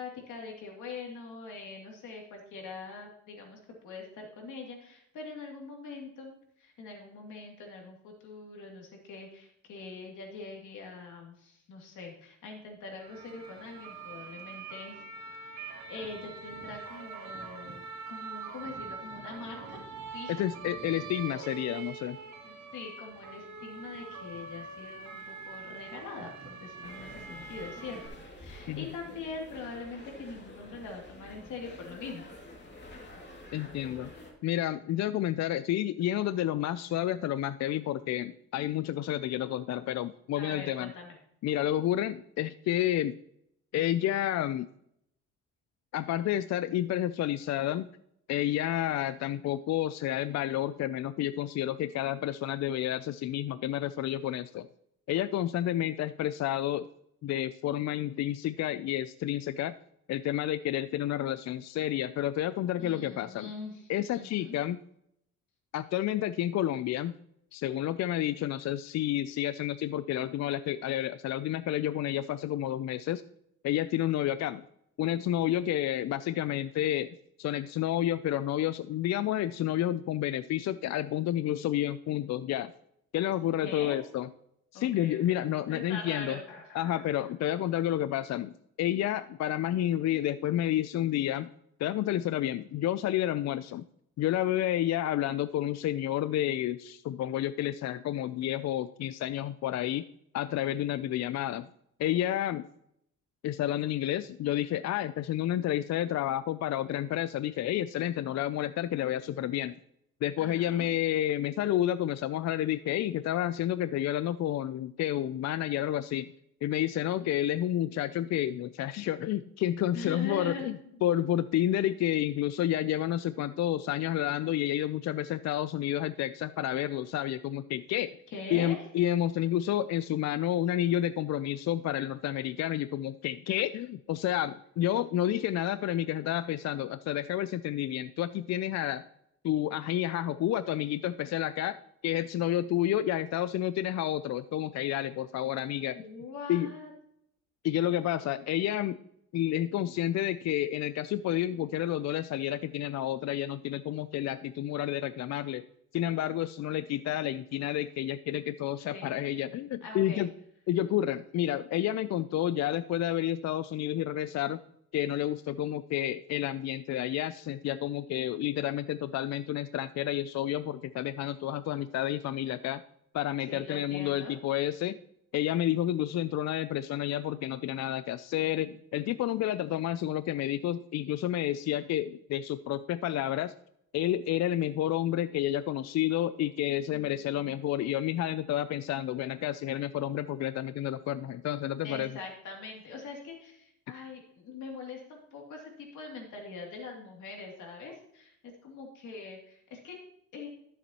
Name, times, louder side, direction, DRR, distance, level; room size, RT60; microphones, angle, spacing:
voice 1, 0.0-19.8 20.1-20.5 22.4-32.3 40.3-41.2 62.8-64.6 83.6-84.0 84.7-87.3 110.4-110.9 119.9-120.9 128.3-128.8 145.9-146.9 158.9-159.1 159.8-160.2 173.5-174.3 191.8-200.0 200.3-200.5, left 4 dB, 80° left, 1 dB, 2.8 m, -43 dB
sound 1, 13.0-28.1, right 5 dB, 65° right, 2.3 m, -44 dB
voice 2, 20.3-22.2 28.7-28.9 33.5-34.1 34.4-40.9 41.4-43.2 43.7-44.7 45.9-47.9 48.3-54.7 55.1-56.8 57.2-59.7 60.1-63.5 63.9-64.8 65.7-67.1 67.5-73.2 73.6-74.6 75.0-82.7 83.1-84.3 84.7-86.4 86.7-91.5 91.8-93.8 94.2-100.0 100.3-101.7 102.0-102.7 103.4-109.7 110.2-116.3 116.6-120.7 121.0-128.2 128.5-139.0 139.4-141.8 142.0-146.0 146.5-146.7 147.6-149.0 149.3-155.6 155.9-160.3 160.7-164.6 164.9-172.8 173.1-175.0 175.3-183.5 183.9-192.1, left 12 dB, 60° left, 14 dB, 0.5 m, -30 dB
sound 2, 26.8-34.3, left 1 dB, 35° left, 2.5 m, -49 dB
13.0 x 7.2 x 3.0 m, 0.74 s
cardioid pair, 90°, 30 cm